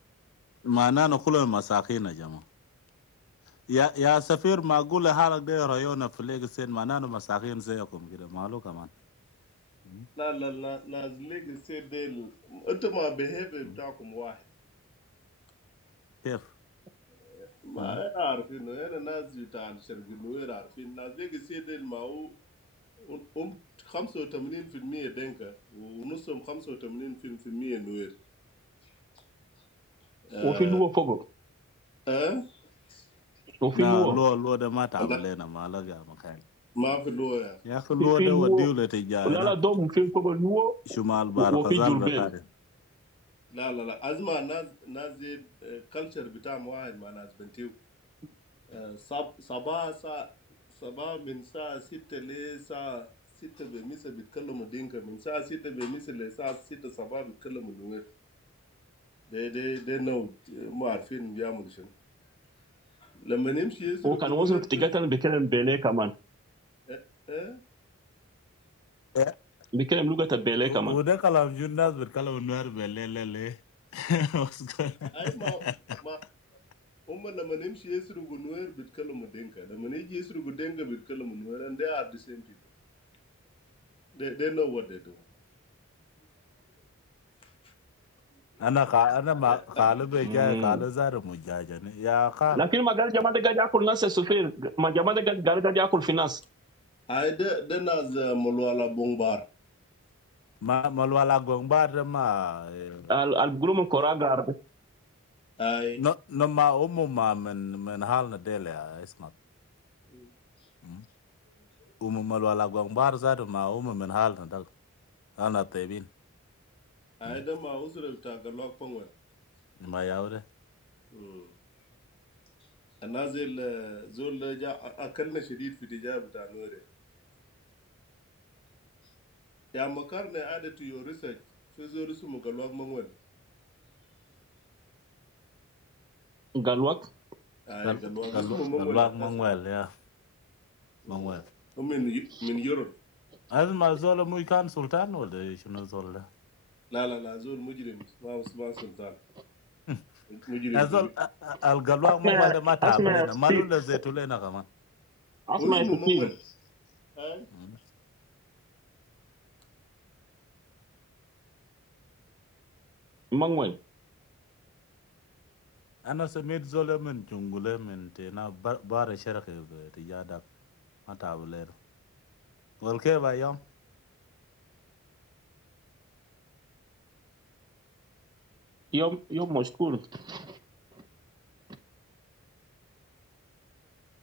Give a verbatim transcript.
maana نقول المساكين جماعة يا يا سفير ما أقول حالك ده رأيونا في ليجسين معناه مساكين زيكم كده مالو كمان لا لا لا لا ليجسين ديل أنت ما بيهيفير بتاعكم واحد كيف ما أنا عارفين أنا ناس بتاع الشرق النوير عارفين ناس ليجسين ديل ما هو هم خمسة وثمانين بالمية دينكا ونصهم خمسة وثمانين بالمية نوير وفي لو فوق اه وفي لو لو لو ده ما تعملنا ما لا يا مكان ما في لو يا يا اخي لو ده وديوله تجاه لا لا دوم في فوق لو شمال بار فزار لا لا لا ازمه ناس ناس كلتشر بتاعهم واحد مع ناس بنتيو صب صباح صباح من الساعه ستة لساعه ستة بمسا بيتكلموا دينكا من الساعه ستة بمسا لساعه ستة صباح بيتكلموا نوير ده ده ده نو ما عارفين بيعملوا شنو لما نمشي هو كان وصل تجاتنا بيتكلم بيليه كمان ايه ايه بيتكلم لغه البيليه كمان وده كلام جو الناس بيتكلموا نوير بيليه لا لا اي ما ما هم لما نمشي يسرقوا نوير بيتكلموا دينكا لما نيجي يسرقوا دينكا بيتكلموا نوير and they are the same people they they know what they do أنا قا أنا ما قالوا بيجا قالوا زار مجاجة يا قال لكن ما قال جماعة قاعد يأكل ناس السفير ما جماعة قاعد قاعد يأكل في ناس هاي ده ده ناس ملوالا بونبار ما ملوالا بونبار ما الجروم الكوراغار هاي ن نما أمو ما من من حالنا ديلا اسمه أمو ملوالا بونبار زار ما أمو من حالنا ده أنا تبين هذا ما أسرع بتاعك فنوان ما ياوره الناس زول جا أكلنا شديد في تجاه بتاع نوره يا مكارنا added to your research في زول اسمه قلوك منوان قلوك أي قلوك قلوك منوان يا منوان من من يورو هذا ما زول مو كان سلطان ولا شنو زول ده لا لا لا زول مجرم ما اسمه سلطان مجرم زول القلوع مو هذا ما تعملنا ما له زيتو لنا كمان اسمع كثير مانويل انا سميت زول من جنگله من تنا بار شرق رياضه ما تعملنا والكيف ايام يوم يوم مشكور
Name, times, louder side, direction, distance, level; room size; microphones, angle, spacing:
voice 1, 0.6-2.4 3.7-8.9 9.9-10.1 16.2-16.4 17.8-18.0 33.7-36.4 37.7-39.5 41.0-42.4 69.1-69.3 70.7-73.6 73.9-76.0 88.6-92.6 100.6-103.1 106.0-109.3 110.8-111.0 112.0-114.7 115.4-116.1 117.2-117.4 119.8-120.4 137.8-138.0 138.3-139.9 141.1-141.4 143.5-146.3 149.9-150.0 150.7-154.6 157.5-157.8 166.0-170.4 171.1-171.7 172.8-173.6, left 8 dB, 75° left, 0.3 m, -27 dB
voice 2, 10.2-14.4 17.2-22.3 23.0-23.6 23.8-28.1 30.3-30.8 32.1-32.4 32.9-33.0 35.0-35.2 36.7-37.6 43.5-47.7 48.7-50.2 50.8-53.1 53.4-58.0 59.3-61.9 63.0-64.9 66.9-67.0 67.3-67.6 75.1-75.6 76.0-76.2 77.1-82.4 84.1-85.2 88.6-88.7 89.4-89.6 97.1-99.4 105.6-106.0 110.1-110.3 117.2-119.1 121.1-121.5 123.0-126.8 129.7-131.4 131.8-133.1 137.7-139.3 141.0-141.4 141.8-142.9 146.9-149.1 150.3-151.1 155.6-156.3 157.2-157.5, left 2 dB, 25° left, 1.1 m, -34 dB
voice 3, 30.4-31.2 33.6-34.2 38.0-38.7 39.2-40.7 41.4-42.3 64.0-66.1 69.7-71.0 90.2-90.8 92.5-96.4 103.1-104.5 136.5-137.0 152.2-152.5 152.8-153.6 155.5-156.3 163.3-163.8 178.9-180.6, right 2 dB, 20° right, 0.6 m, -25 dB
7.6 x 6.2 x 3.9 m
head